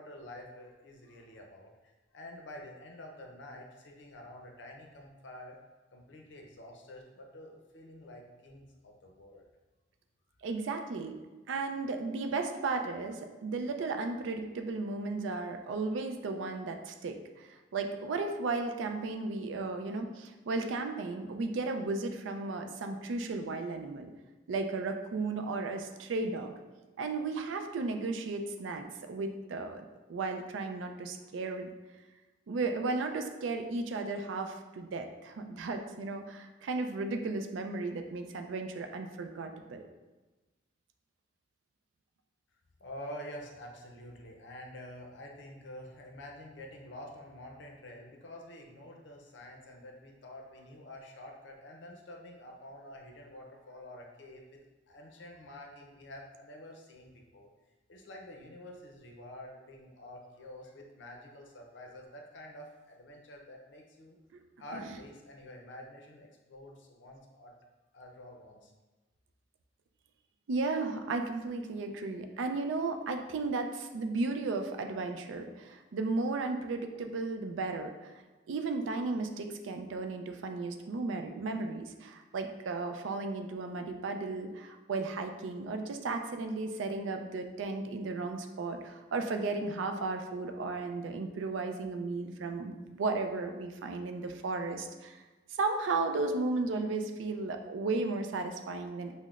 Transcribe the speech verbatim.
life is really about. And by the end of the night, sitting around a tiny campfire, completely exhausted, but uh, feeling like kings of the world. Exactly. And the best part is the little unpredictable moments are always the one that stick. Like, what if while campaign we, uh, you know, while camping we get a visit from uh, some crucial wild animal, like a raccoon or a stray dog, and we have to negotiate snacks with uh, while trying not to scare, while not to scare each other half to death. That's you know kind of ridiculous memory that makes adventure unforgettable. Oh, yes, absolutely. And uh, I think, uh, imagine getting lost on a mountain trail because we ignored the signs and then we thought we knew a shortcut and then stumbling upon a hidden waterfall or a cave with ancient marking we have never seen before. It's like the universe is rewarding our chaos with magical surprises. That kind of adventure that makes your heart race and your imagination explodes once at, at all once. Yeah, I completely agree. And you know, I think that's the beauty of adventure. The more unpredictable, the better. Even tiny mistakes can turn into funniest mem- memories, like uh, falling into a muddy puddle while hiking, or just accidentally setting up the tent in the wrong spot, or forgetting half our food, or and improvising a meal from whatever we find in the forest. Somehow, those moments always feel way more satisfying than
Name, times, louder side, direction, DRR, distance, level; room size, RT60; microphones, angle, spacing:
voice 1, 0.0-1.7 2.1-5.6 5.9-9.5 42.8-54.6 54.9-57.5 57.9-64.1 64.6-67.5 67.9-68.7, left 1 dB, 75° left, 1 dB, 0.6 m, -48 dB
voice 2, 10.4-11.2 11.5-24.1 24.5-26.5 27.0-31.7 32.5-39.9 64.3-64.4 64.7-64.8 70.5-78.1 78.5-95.2 95.5-99.1, right 3 dB, 85° right, 6 dB, 0.4 m, -35 dB
5.6 x 2.1 x 2.4 m, 1.2 s
head